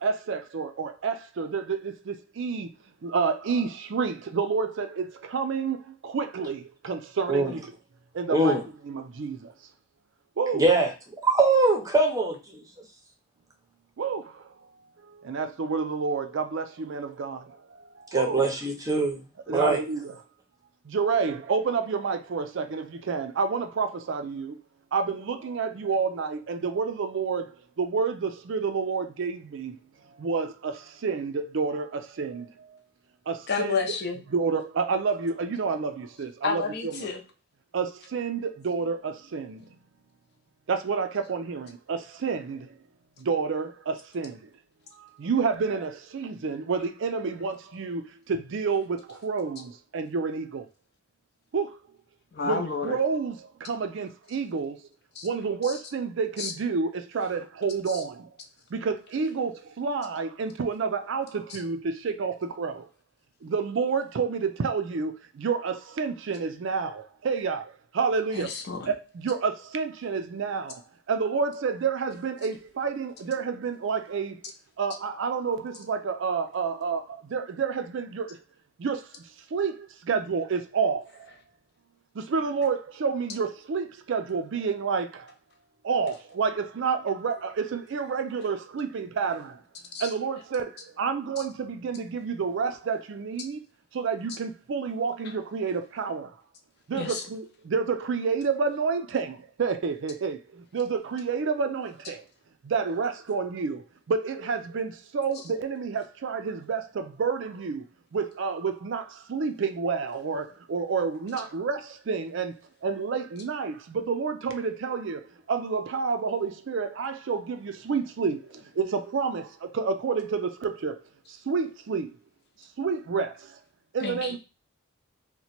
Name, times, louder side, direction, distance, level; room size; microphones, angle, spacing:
voice 1, 0.0-2.7 3.0-5.0 5.3-5.8 6.0-6.6 6.9-7.6 8.2-8.6 8.9-9.4 10.4-10.6 14.0-14.2 15.3-17.4 18.1-18.4 19.5-20.1 20.9-24.5 24.9-27.4 27.8-29.7 30.2-30.7 31.0-31.9 32.2-32.4 33.3-33.8 34.3-37.1 37.7-39.5 40.7-42.6 43.3-44.3 45.2-48.0 48.3-49.6 49.9-50.6 51.5-51.7 52.4-53.4 53.7-54.7 55.2-58.1 58.7-62.7 63.5-65.1 65.4-67.6 68.0-68.5 69.2-70.7 71.1-74.3 74.8-77.0 77.3-78.3 78.8-79.0 79.5-79.7 80.1-81.0 82.3-85.1 85.9-89.4 90.0-90.7 91.0-93.6 94.0-96.3 96.9-99.3 99.6-100.4 100.7-102.2 102.7-103.8 104.1-107.8 108.1-109.0 109.3-110.4 110.7-111.8 112.1-112.5 112.8-115.2 115.5-118.4 118.8-119.4 119.7-120.9 121.5-122.1 122.8-123.3 123.9-124.4, right 5 dB, 60° right, 0.4 m, -29 dB
voice 2, 8.3-8.6 10.5-10.9 11.2-12.6 18.1-19.2 19.5-19.8, right 3 dB, 15° right, 0.7 m, -22 dB
voice 3, 33.5-34.2 36.4-37.2 52.3-53.0 55.2-55.3 55.6-55.7 56.4-56.5 57.9-58.0 68.3-68.9 89.9-90.1 96.9-97.2 124.0-124.4, left 4 dB, 50° left, 0.6 m, -30 dB
2.9 x 2.2 x 4.1 m
head